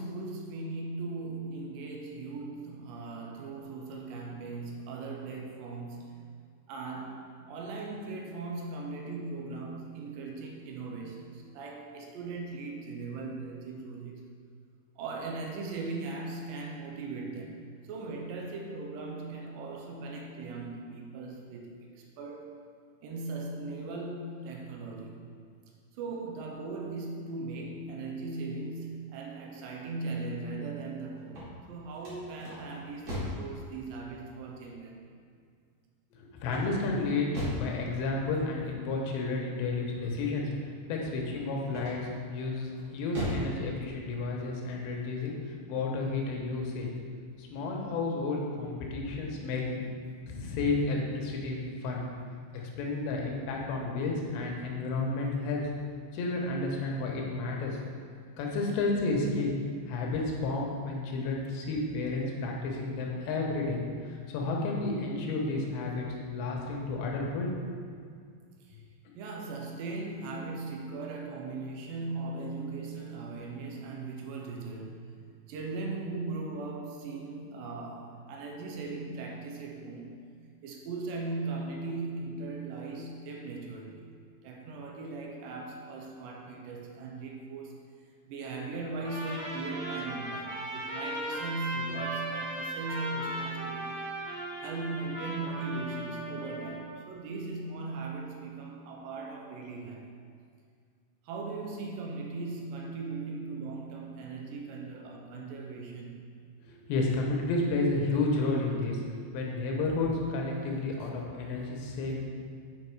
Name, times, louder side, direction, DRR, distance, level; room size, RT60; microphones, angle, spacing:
voice 1, 0.0-6.3 6.7-14.3 15.0-17.6 17.8-22.6 23.0-25.3 25.9-35.1 68.6-68.8 69.2-75.1 75.5-80.3 80.6-84.1 84.4-87.8 88.3-94.0 94.6-100.2 101.2-106.3, right 3 dB, 85° right, 0 dB, 2.0 m, -38 dB
sound 1, 31.2-33.5 36.4-37.7 41.6-42.2 42.7-43.5, left 1 dB, 40° right, 2.6 m, -37 dB
voice 2, 36.1-40.5 40.9-42.0 42.3-46.9 47.4-49.9 50.3-51.6 51.8-52.1 52.5-55.6 56.1-57.8 58.4-59.5 59.9-66.1 66.3-67.9 106.7-109.0 109.3-112.2, left 3 dB, 85° left, -1 dB, 3.3 m, -31 dB
Trumpet, 88.9-96.8, right 1 dB, 65° right, 1.1 m, -37 dB
8.9 x 5.2 x 4.8 m, 2.1 s
omnidirectional pair, 5.0 m